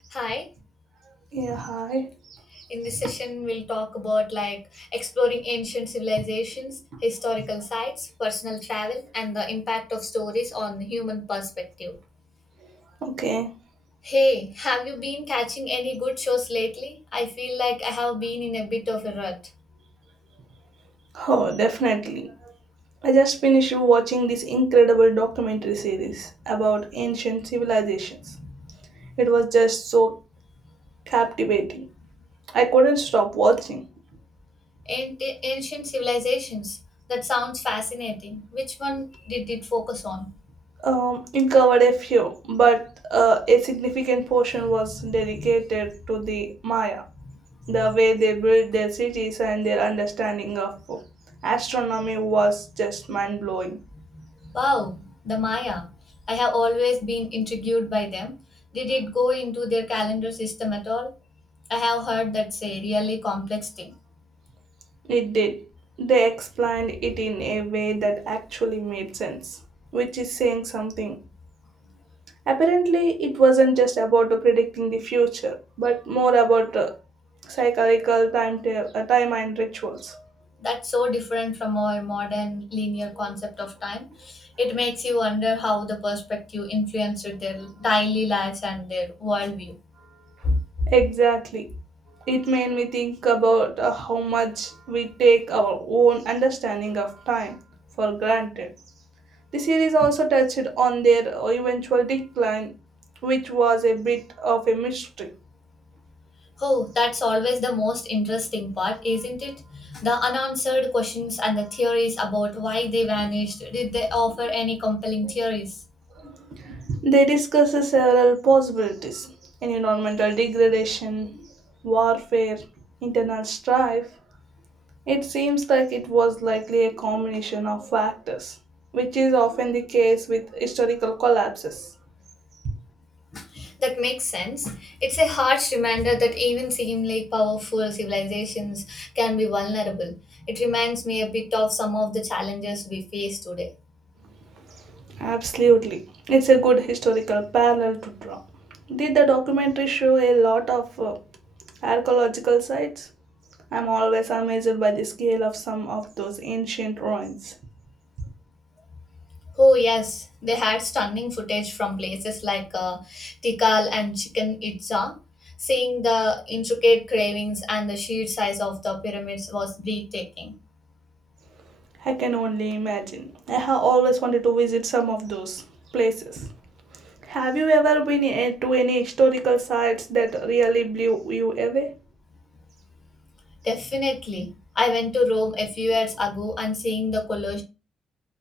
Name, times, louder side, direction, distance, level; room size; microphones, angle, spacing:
voice 1, 0.1-0.5 2.7-12.0 14.0-19.4 28.4-28.7 34.9-36.8 37.1-40.3 44.9-45.5 47.7-47.8 54.1-54.2 54.5-55.9 56.3-58.3 58.7-61.1 61.7-63.9 80.6-89.8 90.4-90.6 106.6-115.8 133.3-140.1 140.5-143.7 159.6-165.1 165.6-170.5 183.6-187.6, left 2 dB, 25° left, 0.5 m, -26 dB
voice 2, 1.3-3.0 13.0-13.5 21.1-22.3 23.0-28.3 29.2-30.2 31.1-31.9 32.5-33.8 40.8-47.0 47.7-51.0 51.4-53.8 65.1-65.7 66.0-69.6 69.9-71.2 72.5-76.9 77.4-80.2 90.9-91.7 92.3-97.6 98.0-98.7 99.5-102.7 103.2-105.3 116.2-119.3 119.6-121.4 121.8-122.6 123.0-124.1 125.1-128.6 128.9-131.9 145.1-148.4 148.9-151.2 151.8-153.1 153.7-157.5 172.0-175.6 175.9-176.5 177.3-181.9, right 4 dB, 60° right, 0.5 m, -22 dB
2.3 x 2.2 x 2.5 m
cardioid pair, 170°, 0 cm